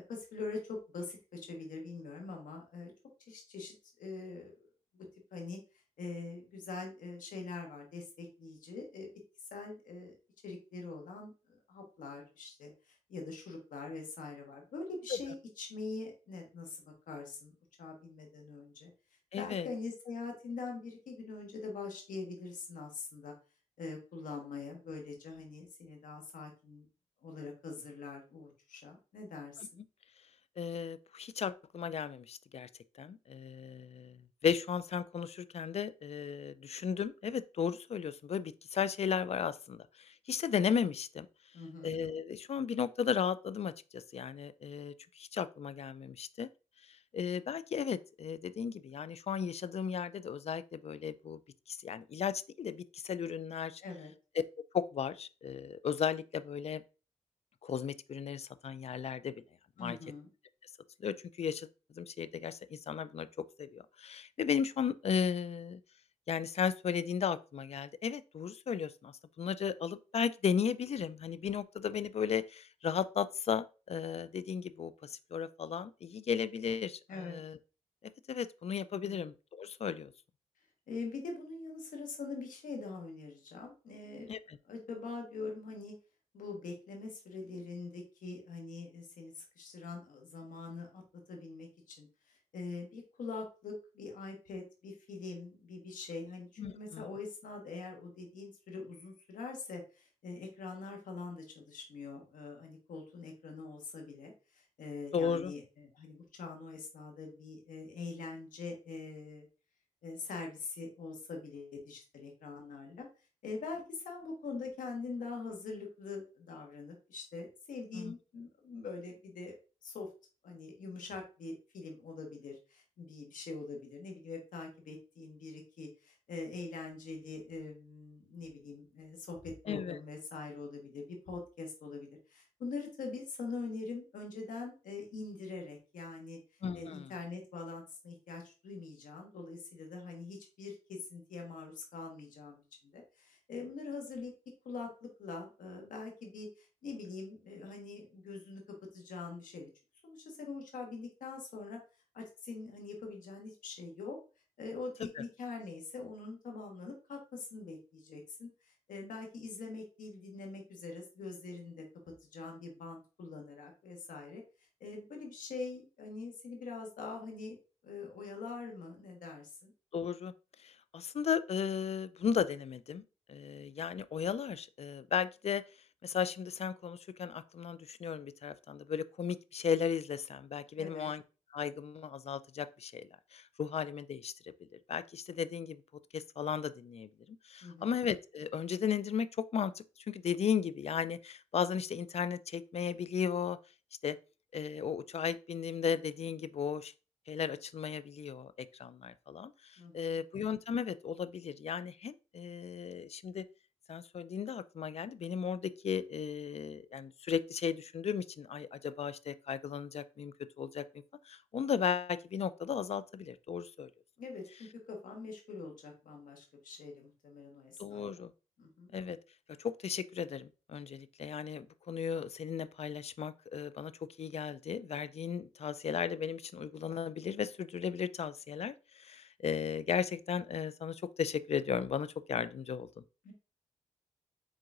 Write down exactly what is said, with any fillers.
Pasiflora çok basit kaçabilir bilmiyorum ama, eee, çok çeşit çeşit, eee, bu tip, hani, eee, güzel, eee, şeyler var, destekleyici, eee, bitkisel, eee, içerikleri olan, ııı, haplar, işte, ya da şuruplar vs. var. Böyle bir şey Tabii. içmeyi ne nasıl bakarsın uçağa binmeden önce? Belki, Evet. hani, seyahatinden bir iki gün önce de başlayabilirsin aslında, eee, kullanmaya. Böylece, hani, seni daha sakin olarak hazırlar bu uçuşa. Ne Hı hı. dersin? Eee, bu hiç aklıma gelmemişti gerçekten, eee, ve şu an sen konuşurken de, eee, düşündüm. Evet, doğru söylüyorsun, böyle bitkisel şeyler var aslında. Hiç de denememiştim. Hı hı. Eee, ve şu an bir noktada rahatladım açıkçası, yani, eee, çünkü hiç aklıma gelmemişti. Eee, belki evet, eee, dediğin gibi, yani, şu an yaşadığım yerde de özellikle, böyle, bu bitkisi yani, ilaç değil de bitkisel ürünler, Evet. eee, çok var. Eee, özellikle, böyle, kozmetik ürünleri satan yerlerde bile, yani, Hı hı. marketlerde bile satılıyor. Çünkü yaşadığım şehirde gerçekten insanlar bunları çok seviyor ve benim şu an, eee, yani, sen söylediğinde aklıma geldi. Evet, doğru söylüyorsun aslında bunları alıp belki deneyebilirim. Hani, bir noktada beni, böyle, rahatlatsa, eee, dediğin gibi o pasiflora falan iyi gelebilir. Evet. Eee, evet, evet, bunu Hı hı. yapabilirim. Doğru söylüyorsun. Eee, bir de bunun yanı sıra sana bir şey daha önereceğim. Eee, Evet. acaba diyorum, hani, bu bekleme sürelerindeki, hani, eee, seni sıkıştıran, ııı, zamanı atlatabilmek için, eee, bir kulaklık, bir iPad, bir film, bir bir şey, hani, Hı çünkü mesela hı. o esnada eğer o dediğin süre uzun sürerse, eee, ekranlar falan da çalışmıyor, eee, hani, koltuğun ekranı olsa bile. Eee, Doğru. yani, eee, hani, uçağın o esnada bir, eee, eğlence, eee, eee, servisi olsa bile dijital ekranlarla. Eee, belki sen bu konuda kendin daha hazırlıklı davranıp, işte, Hı. sevdiğin, ımm, böyle, bir de soft, hani, yumuşak bir film olabilir, bir bir şey olabilir. Ne bileyim, hep takip ettiğin bir iki, eee, eğlenceli, emm, ne bileyim, eee, sohbet Evet. programı vs. olabilir, bir podcast olabilir. Bunları tabii sana önerim önceden, eee, indirerek, yani, Hı eee, hı. internet bağlantısına ihtiyaç duymayacağın, dolayısıyla da, hani, hiçbir kesintiye maruz kalmayacağın biçimde, eee, bunları hazırlayıp bir kulaklıkla, ııı, belki bir, ne bileyim, eee, hani, gözünü kapatacağın bir şeyle çünkü sonuçta sen o uçağa bindikten sonra artık senin, hani, yapabileceğin hiçbir şey yok. Eee, o Tabii. teknik her neyse onun tamamlanıp kalkmasını bekleyeceksin. Eee, belki izlemek değil, dinlemek üzere s gözlerini de kapatacağın bir bant kullanarak vs. Eee, böyle bir şey, hani, seni biraz daha, hani, eee, oyalar mı? Ne dersin? Doğru. Aslında, eee, bunu da denemedim. Eee, yani, oyalar. Eee, belki de mesela şimdi sen konuşurken aklımdan düşünüyorum bir taraftan da, böyle, komik bir şeyler izlesem belki benim o Evet. anki kaygımı azaltacak bir şeyler, ruh hâlimi değiştirebilir. Belki, işte, dediğin gibi podcast falan da dinleyebilirim Hı hı. ama evet, eee, önceden indirmek çok mantıklı çünkü dediğin gibi, yani, bazen, işte, internet çekmeyebiliyor, işte, eee, o uçağa ilk bindiğimde dediğin gibi o şeyler açılmayabiliyor, ekranlar falan. Hı hı. Eee, bu yöntem evet, olabilir. Yani, hem, eee, şimdi sen söylediğinde aklıma geldi. Benim oradaki, eee, yani, sürekli şey düşündüğüm için, "Ay, acaba, işte, kaygılanacak mıyım, kötü olacak mıyım?" falan, onu da belki bir noktada azaltabilir. Doğru söylüyorsun. Evet, çünkü kafan meşgul olacak bambaşka bir şeyle muhtemelen o esnada. Doğru. Hı hı. Evet. Ya, çok teşekkür ederim öncelikle. Yani, bu konuyu seninle paylaşmak, eee, bana çok iyi geldi. Verdiğin tavsiyeler de benim için uygulanabilir ve sürdürülebilir tavsiyeler. Eee, gerçekten, eee, sana çok teşekkür ediyorum. Bana çok yardımcı oldun.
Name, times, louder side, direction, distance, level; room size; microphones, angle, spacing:
voice 1, 0.0-2.9 3.3-4.6 4.9-5.1 5.3-5.6 6.0-9.1 9.5-10.1 10.4-18.9 19.4-23.3 23.8-26.9 27.2-29.8 41.5-42.0 53.8-54.1 59.8-60.3 77.1-77.4 78.9-79.2 80.9-84.3 84.6-85.9 86.3-91.0 91.3-109.5 110.0-113.1 113.4-119.6 119.8-120.1 120.4-136.4 136.7-144.3 144.6-149.7 150.0-151.8 152.1-154.2 154.6-158.5 158.9-161.8 162.3-164.4 164.8-167.6 167.8-169.7 180.8-181.1 187.6-187.9 199.8-200.2 214.2-218.2 218.6-218.9 233.2-233.3, left 4 dB, 90° left, 1.3 m, -44 dB
voice 2, 19.3-19.7 29.6-29.7 30.6-32.7 33.0-41.3 41.8-46.5 46.9-51.4 51.7-53.8 54.7-56.8 57.6-59.3 59.8-60.0 61.0-61.7 61.9-63.3 63.6-65.8 66.3-77.6 78.0-80.1 84.3-84.6 96.6-97.1 105.1-105.5 117.9-118.1 129.7-130.0 136.6-137.1 169.9-170.3 170.6-173.0 173.3-175.6 176.0-181.2 181.5-184.5 184.9-185.8 186.1-187.1 187.4-189.7 190.0-193.6 194.0-194.2 194.5-196.9 197.3-203.4 203.9-210.8 211.2-213.9 217.8-218.3 218.9-219.2 219.6-223.9 224.2-233.0, left 7 dB, 55° left, 0.4 m, -35 dB
4.7 x 3.7 x 2.5 m
cardioid pair, 60°, 13 cm